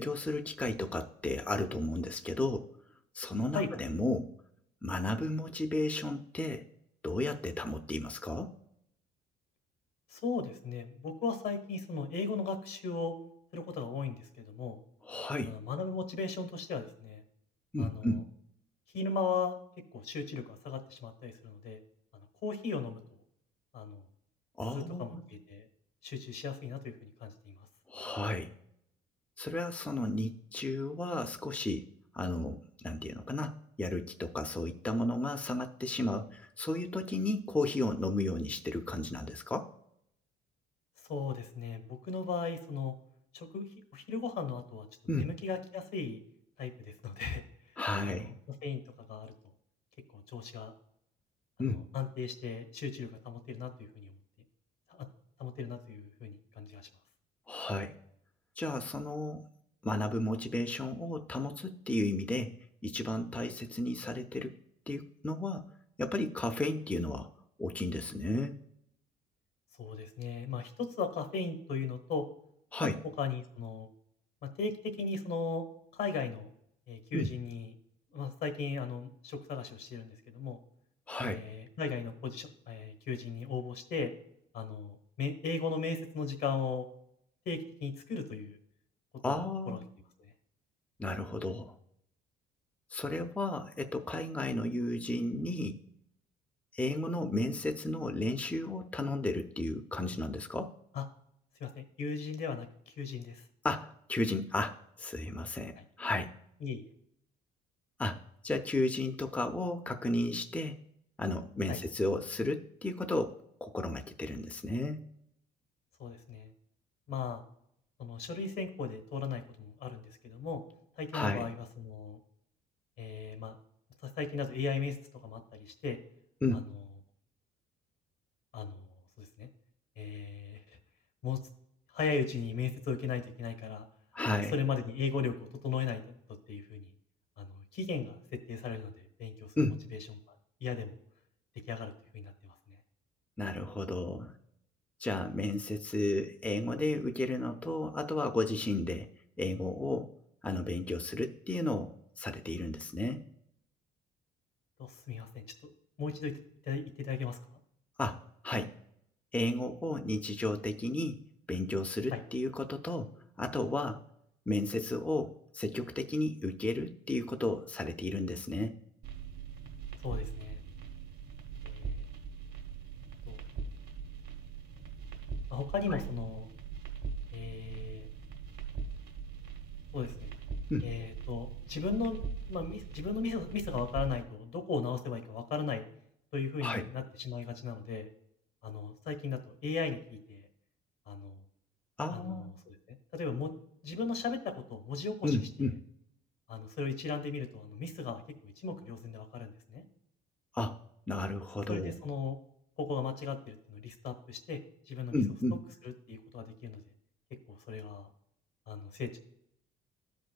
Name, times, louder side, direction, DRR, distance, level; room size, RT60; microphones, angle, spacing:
voice 1, 0.0-2.7 3.1-4.3 4.8-6.7 7.0-8.5 15.0-15.5 17.7-18.2 24.6-25.2 27.9-28.5 29.4-31.8 32.1-39.7 45.1-45.3 47.8-48.3 51.6-51.8 57.5-58.0 58.6-59.4 59.8-62.5 62.8-64.5 64.9-65.6 66.0-67.3 67.6-68.5 72.7-73.0 77.1-77.3 81.1-81.4 89.2-89.8 91.0-91.8 92.9-95.8 96.7-100.7 103.6-106.3 108.0-108.2 108.4-110.8 111.2-113.3 113.6-115.0 121.1-121.5 126.4-126.6 134.1-134.5 139.6-139.8 143.4-144.3 145.0-149.1 149.4-150.1 150.4-153.2 158.0-158.2 158.4-158.7 159.3-161.2 161.5-163.1 163.4-164.0 164.5-168.8 175.9-176.0 180.7-180.9 186.6-186.8 192.0-192.5 195.2-195.8 200.5-200.8 201.1-201.9 205.1-205.6, left 2 dB, 10° left, 6 dB, 0.4 m, -33 dB
voice 2, 10.1-13.1 13.5-14.8 15.4-17.2 17.8-18.2 18.9-19.6 19.9-21.8 22.4-23.0 23.7-24.0 24.7-25.1 25.5-25.7 26.0-27.5 41.1-42.9 43.3-44.9 45.2-46.2 46.6-47.4 48.0-48.3 48.6-48.8 49.1-49.3 50.1-50.7 51.6-54.1 54.9-55.1 55.4-56.8 69.8-72.2 73.2-73.9 74.4-75.6 75.9-76.5 76.9-77.7 78.1-80.6 81.2-84.1 84.5-86.9 87.4-88.6 89.3-89.4 89.7-89.8 100.9-101.0 101.6-103.4 106.6-106.8 111.7-111.8 116.0-116.5 117.1-117.4 118.0-120.6 121.0-122.2 123.0-123.6 124.0-125.0 125.2-126.0 126.5-126.6 128.5-128.8 129.2-129.5 130.0-130.6 131.2-131.4 131.9-133.8 134.3-135.3 135.6-136.0 136.5-136.9 137.4-138.2 138.5-139.5 140.6-140.9 141.7-142.3 154.8-155.7 156.0-156.3 156.7-157.4 162.1-162.2 170.0-170.6 171.6-172.0 173.3-173.4 175.5-176.5 177.3-178.1 179.9-180.3 180.8-182.2 182.5-185.8 186.3-188.1 188.6-190.4 191.1-191.4 192.1-192.3 192.9-193.5 193.8-195.4 196.5-199.8 201.7-202.4 202.8-204.6 204.9-205.2 205.8-206.8 207.5-208.1 208.7-209.1, left 5 dB, 70° left, 7 dB, 1.2 m, -37 dB
sound 1, 169.0-184.2, right 5 dB, 65° right, 1.1 m, -41 dB
13.0 x 5.1 x 2.2 m, 0.73 s
cardioid pair, 110°, 17 cm